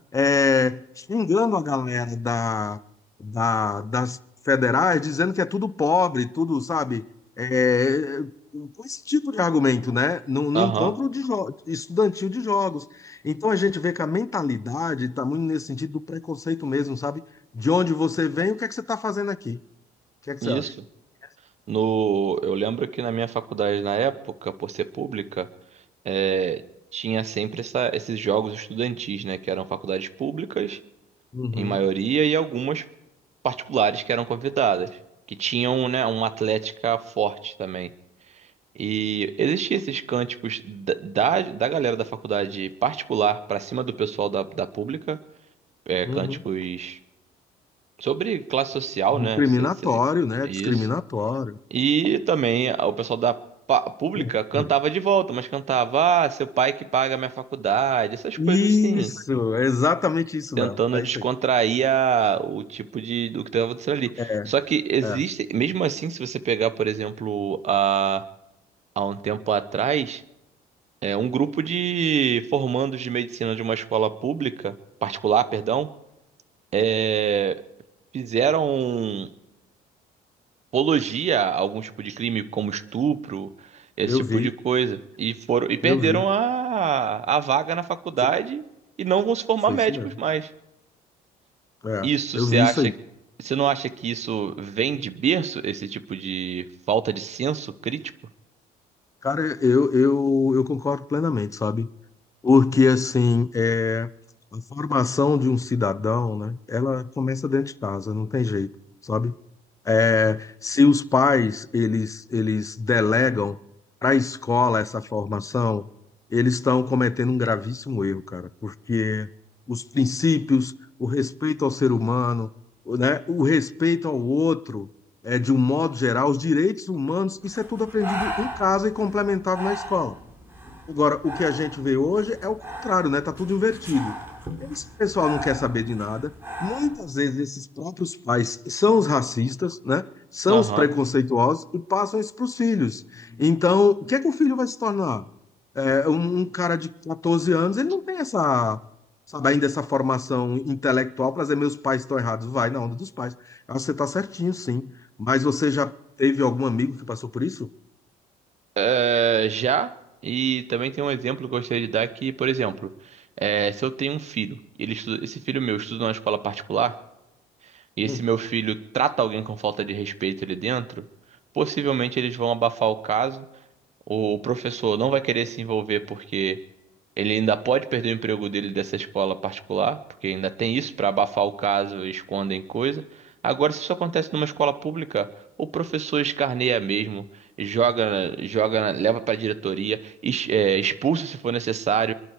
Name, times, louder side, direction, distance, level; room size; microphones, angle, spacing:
voice 1, 0.1-2.8 3.2-4.2 4.5-7.1 7.4-17.2 17.5-19.6 20.3-20.7 31.3-31.8 46.1-46.4 49.2-51.6 54.2-54.7 58.4-61.2 64.2-64.5 65.0-65.2 84.1-84.5 85.8-86.2 89.7-90.1 91.8-92.9 99.2-101.9 102.4-104.1 104.5-108.7 109.0-109.3 109.9-113.6 114.0-115.8 116.3-119.3 119.7-120.7 121.0-122.5 122.9-124.9 125.2-130.2 130.9-134.2 134.6-136.3 136.6-140.1 140.3-145.2 145.8-148.8 149.3-154.9 155.2-155.9 156.2-157.7 168.0-168.2, left 4 dB, 20° left, 0.6 m, -23 dB
voice 2, 10.5-10.9 20.4-20.7 21.7-25.5 26.0-26.6 26.9-30.8 31.6-32.8 33.4-34.9 35.4-37.9 38.8-45.2 45.9-47.0 48.0-50.0 50.4-50.9 51.7-53.4 53.7-59.1 60.6-68.2 69.0-70.2 71.0-74.7 75.0-75.9 76.7-77.6 78.1-79.3 80.7-88.6 89.0-90.5 92.0-92.9 93.4-98.0 140.5-140.8 158.8-159.9 160.2-162.9 163.4-167.0 168.0-171.0 171.5-173.4 174.1-176.6 177.2-183.0 183.4-185.3 185.6-187.2 187.6-192.1, right 8 dB, 40° right, 1.0 m, -25 dB
Breathing, 127.4-136.9, equal, 15° right, 4.4 m, -36 dB
25.5 x 11.5 x 5.0 m
cardioid pair, 110°, 17 cm